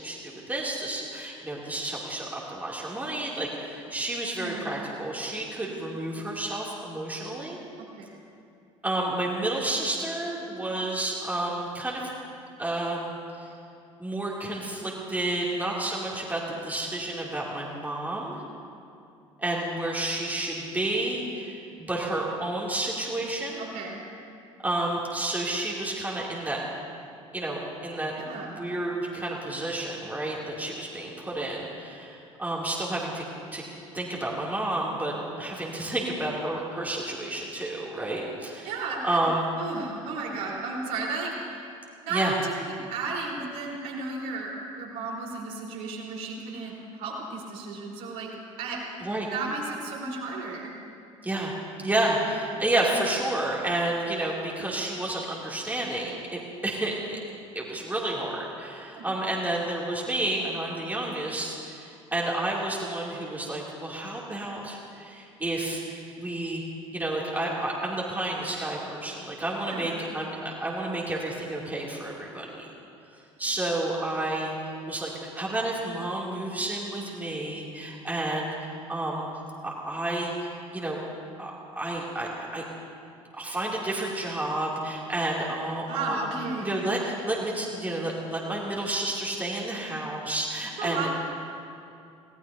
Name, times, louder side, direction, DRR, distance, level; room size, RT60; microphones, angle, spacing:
voice 1, 0.0-7.6 8.8-12.1 12.6-13.5 14.0-18.4 19.4-23.6 24.6-26.6 27.3-28.1 28.5-33.2 33.5-33.6 33.9-38.7 39.0-39.5 42.1-42.3 49.0-49.3 51.2-51.5 51.8-57.2 57.5-66.6 66.9-72.7 73.1-74.5 74.9-79.3 79.6-81.0 81.4-82.6 83.3-86.2 86.6-91.1, right 1 dB, 10° right, -4 dB, 2.7 m, -30 dB
voice 2, 23.6-24.0 28.2-28.5 38.6-39.2 39.6-41.3 42.0-42.5 42.9-48.3 48.6-48.8 49.3-50.7 58.9-59.1 69.7-69.9 85.9-86.7 90.8-91.1, right 4 dB, 55° right, -3 dB, 4.1 m, -33 dB
27.5 x 18.5 x 2.7 m, 2.5 s
figure-of-eight pair, 60°, 17 cm